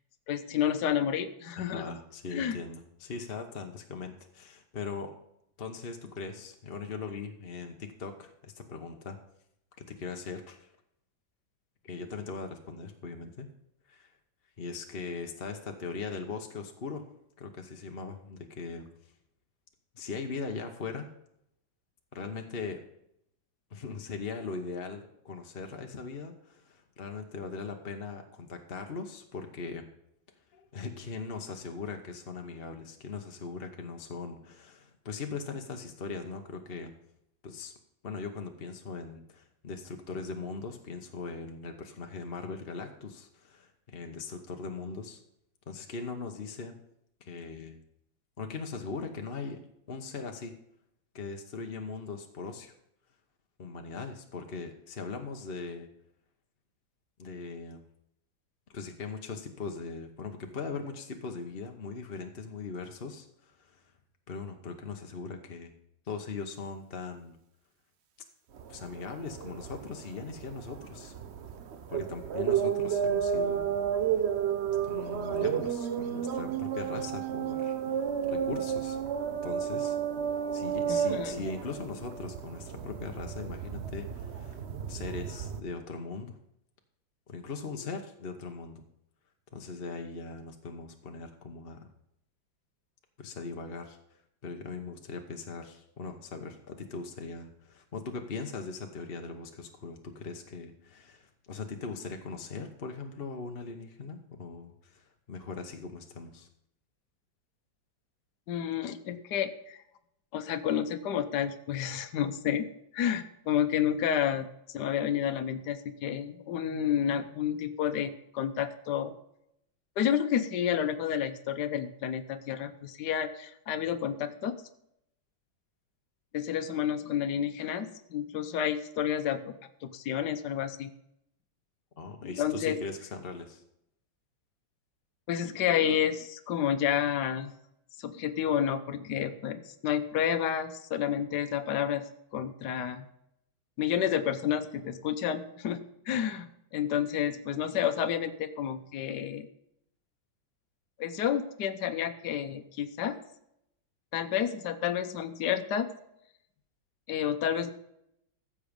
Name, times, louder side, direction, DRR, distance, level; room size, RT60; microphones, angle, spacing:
voice 1, 0.3-1.9 2.3-2.6 80.9-81.4 108.5-109.8 110.3-112.6 112.9-114.5 114.7-119.1 120.0-124.6 126.3-129.5 129.9-130.9 132.2-132.8 135.3-137.5 138.0-142.0 142.3-143.1 143.8-145.8 146.1-146.5 146.7-149.5 151.0-153.2 154.1-155.9 157.1-157.7, left 9 dB, 65° left, 7 dB, 1.3 m, -30 dB
voice 2, 1.6-5.1 5.6-9.2 9.8-10.7 11.8-13.5 13.9-14.1 14.6-17.1 17.4-19.1 19.9-21.1 22.1-22.8 23.7-29.9 30.7-36.9 37.4-37.7 38.0-45.2 45.7-46.8 47.2-47.8 48.4-49.6 49.9-50.5 51.1-52.7 53.6-55.9 57.2-57.8 58.7-63.9 64.3-65.7 66.0-67.4 68.7-71.1 71.9-73.7 74.9-79.0 79.4-80.0 80.5-86.4 87.3-88.8 89.5-91.9 93.2-94.0 94.4-106.5 132.0-133.6, left 4 dB, 40° left, 4 dB, 1.0 m, -40 dB
sound 1, 68.6-85.6, right 8 dB, 60° right, 0.7 m, -32 dB
15.0 x 7.2 x 5.2 m, 0.78 s
omnidirectional pair, 2.1 m